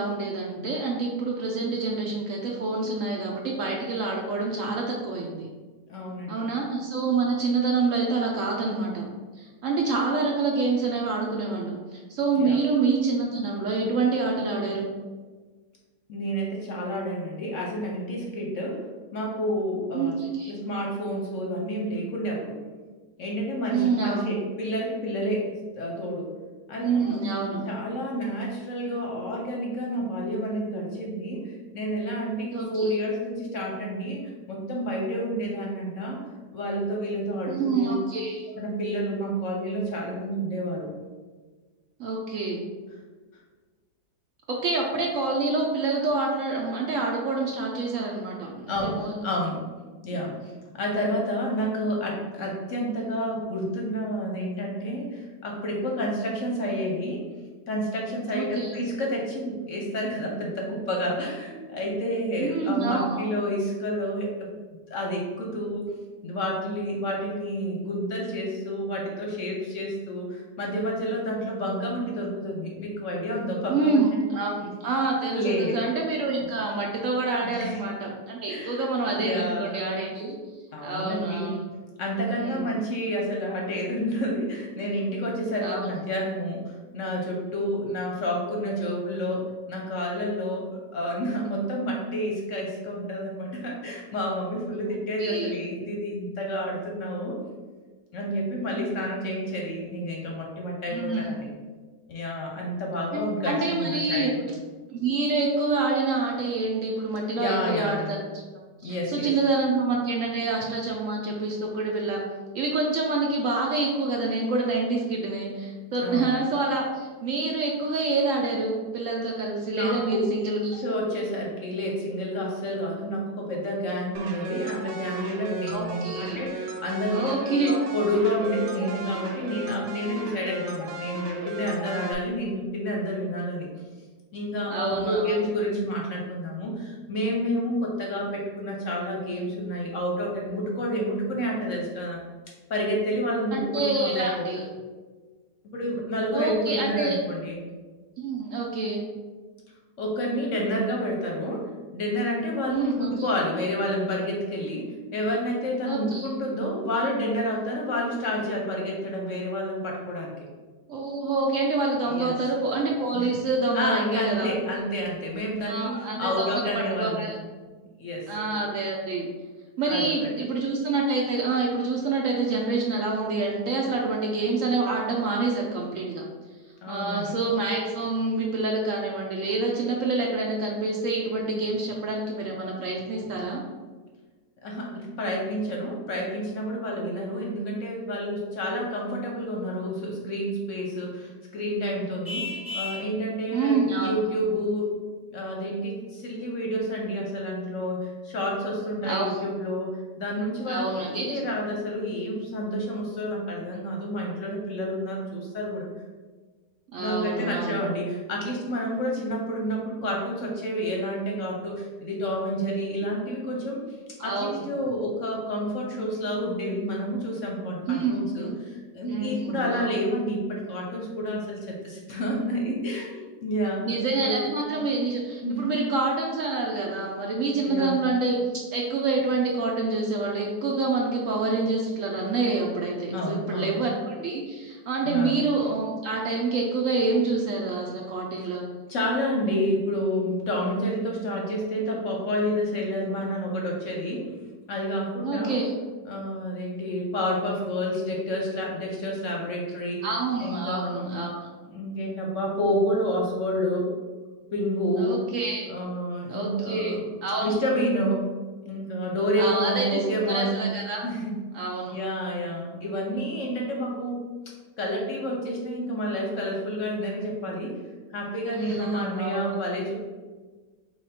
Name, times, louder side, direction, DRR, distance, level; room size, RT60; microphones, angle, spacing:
voice 1, 0.0-5.5 6.3-9.1 9.4-14.9 19.9-20.5 23.7-24.2 26.8-27.6 32.5-32.9 37.5-38.4 42.0-42.6 44.5-49.1 58.3-58.7 62.4-63.2 73.7-80.4 80.8-81.6 82.4-82.7 85.6-85.9 94.8-95.5 100.9-101.2 103.1-104.3 104.9-108.4 108.8-112.2 112.5-120.8 125.7-126.4 127.1-127.7 134.7-135.4 143.5-144.6 146.3-147.1 148.2-149.0 152.7-153.0 155.8-156.3 160.9-164.5 165.6-166.5 166.7-167.4 168.3-169.3 169.8-176.2 176.9-183.6 193.5-194.1 199.0-199.4 200.7-201.4 206.9-207.8 214.2-214.6 217.9-218.5 219.1-219.9 223.8-228.4 228.7-238.7 245.2-245.7 250.0-251.5 255.0-255.7 256.3-257.5 259.4-260.0 260.3-261.0 261.5-262.0 268.6-269.4, right 3 dB, 65° right, -1 dB, 0.8 m, -27 dB
voice 2, 5.9-6.5 12.3-12.6 16.1-18.9 19.1-20.2 20.5-22.6 23.2-26.3 26.7-27.3 27.6-31.4 31.7-36.2 36.5-38.0 38.6-40.9 48.7-49.0 49.2-49.6 50.0-50.3 50.7-57.2 57.7-64.5 64.9-65.8 66.2-74.2 75.4-75.8 77.4-77.8 78.5-78.9 79.1-79.8 80.7-81.6 82.0-90.7 90.9-97.4 98.1-101.5 102.1-104.4 107.4-108.1 108.8-109.3 116.0-116.4 119.7-120.2 120.7-127.3 127.6-133.7 134.3-142.2 142.7-144.5 145.7-147.6 150.0-151.6 151.9-160.3 162.0-162.3 163.1-163.3 163.7-167.4 168.0-168.5 169.9-170.1 176.8-177.4 183.1-183.2 184.6-194.9 195.3-205.9 207.0-213.8 214.2-223.9 224.2-224.8 225.4-225.7 227.6-228.0 233.1-233.8 235.0-235.3 238.9-244.3 244.7-245.7 246.1-250.0 250.4-251.1 251.7-253.9 254.5-255.2 255.7-257.0 257.4-258.2 258.7-260.6 261.0-261.3 261.9-264.2 264.8-267.7 268.1-269.9, equal, 60° left, -1 dB, 0.9 m, -29 dB
sound 1, 124.1-132.1, right 2 dB, 90° right, 1.2 m, -36 dB
Vehicle horn car horn honking, 192.2-193.1, left 3 dB, 20° right, 0.7 m, -33 dB
3.9 x 3.1 x 4.1 m, 1.4 s
omnidirectional pair, 1.7 m